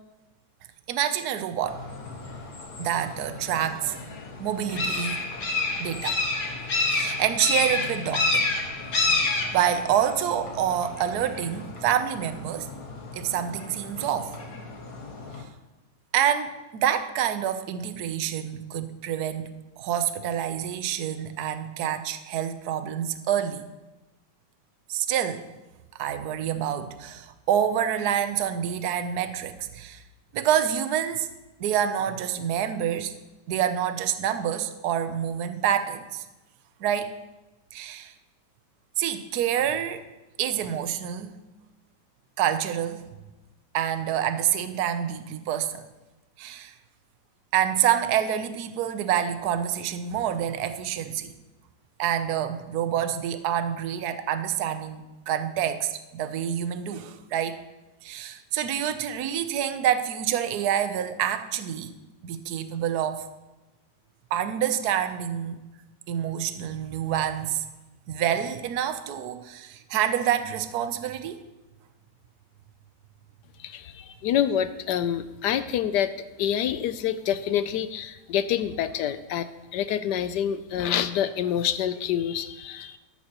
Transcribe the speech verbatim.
Imagine a robot that uh, tracks mobility data and share it with doctor while also uh, alerting family members if something seems off. And that kind of integration could prevent hospitalization and catch health problems early. Still, I worry about over reliance on data and metrics because humans, they are not just members, they are not just numbers or movement patterns, right? See, care is emotional, cultural, and uh, at the same time deeply personal. And some elderly people they value conversation more than efficiency. And uh, robots they aren't great at understanding context the way human do, right? So do you th- really think that future A I will actually be capable of understanding emotional nuance well enough to handle that responsibility? You know what? Um, I think that A I is like definitely getting better at recognizing um, the emotional cues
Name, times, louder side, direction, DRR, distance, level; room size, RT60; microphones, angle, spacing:
voice 1, 0.9-1.8 2.8-4.0 4.4-5.2 5.8-6.2 6.9-8.4 9.3-12.7 13.2-14.3 16.1-23.6 24.9-25.5 26.0-30.0 30.3-31.3 31.6-33.1 33.5-36.2 36.8-37.1 37.7-38.1 39.0-40.0 40.4-41.4 42.4-43.0 43.7-45.8 46.4-46.7 47.5-51.4 52.0-57.6 58.0-61.9 62.2-63.3 64.3-65.6 66.1-67.7 68.1-71.4, right 10 dB, 65° right, 10 dB, 1.2 m, -27 dB
sound 1, 1.6-15.4, left 3 dB, 55° left, 1.9 m, -30 dB
voice 2, 73.6-76.1 76.4-83.0, left 10 dB, 75° left, 12 dB, 1.1 m, -27 dB
12.5 x 12.0 x 3.0 m, 1.1 s
omnidirectional pair, 2.0 m